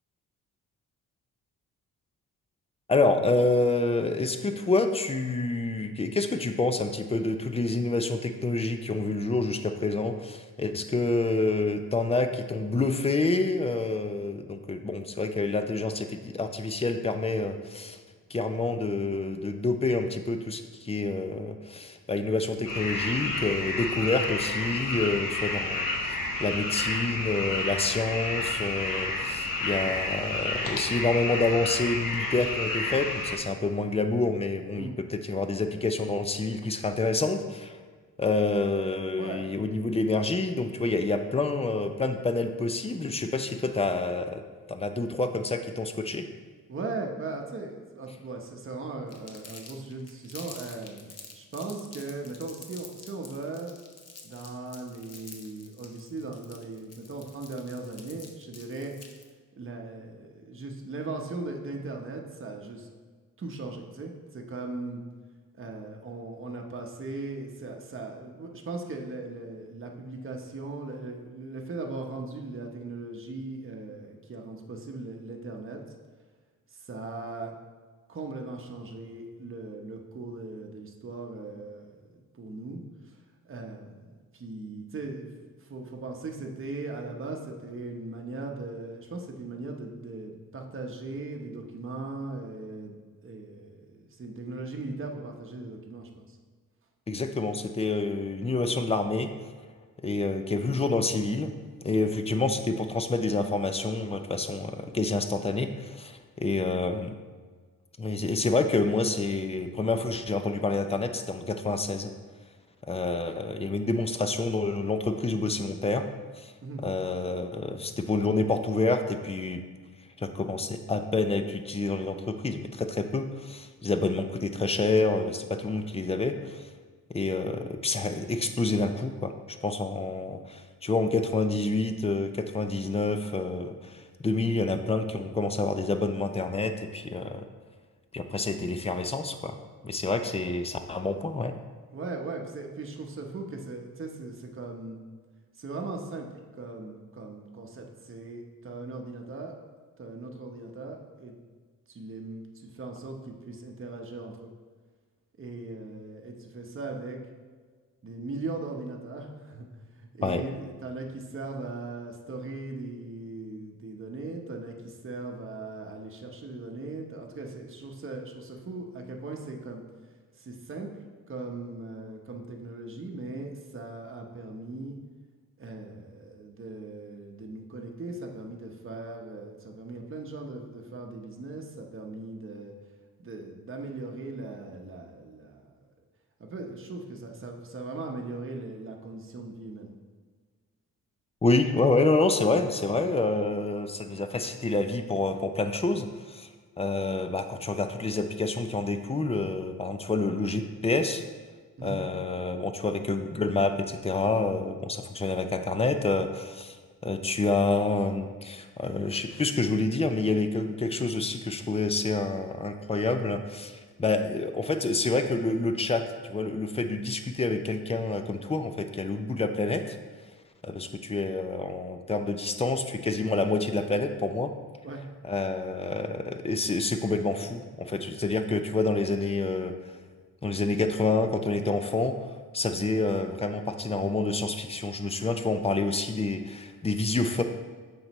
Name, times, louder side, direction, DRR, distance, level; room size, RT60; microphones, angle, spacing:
voice 1, 2.9-18.0 18.3-37.8 38.2-44.4 44.7-46.3 97.1-99.3 100.0-101.5 101.8-107.2 108.0-112.1 112.9-116.1 116.4-116.5 116.8-119.6 120.2-126.7 127.1-137.4 138.1-139.6 139.8-141.5 160.2-160.4 191.4-196.5 196.8-201.2 201.8-206.8 207.0-220.0 220.6-224.5 225.3-230.0 230.4-237.4, left 3 dB, 15° left, 8 dB, 0.4 m, -28 dB
sound 1, 22.7-33.4, left 2 dB, 65° left, 1.1 m, -30 dB
voice 2, 39.2-39.6 46.7-53.7 54.2-59.0 59.6-62.9 63.4-65.0 65.6-75.8 76.7-77.5 78.1-82.0 82.3-83.1 83.4-84.0 84.3-93.8 94.2-96.4 116.6-116.8 141.9-145.0 145.6-146.3 146.5-149.5 150.0-151.3 151.9-154.5 155.4-157.2 158.0-159.7 160.0-169.8 170.4-170.9 171.3-175.0 175.6-182.7 183.2-185.7 186.4-189.9 201.8-202.0 224.8-225.0, right 3 dB, 35° right, 2 dB, 0.9 m, -38 dB
Crumpling crinkling, 49.1-59.3, left 4 dB, 45° left, 0.9 m, -47 dB
7.7 x 5.4 x 3.0 m, 1.5 s
cardioid pair, 105°, 36 cm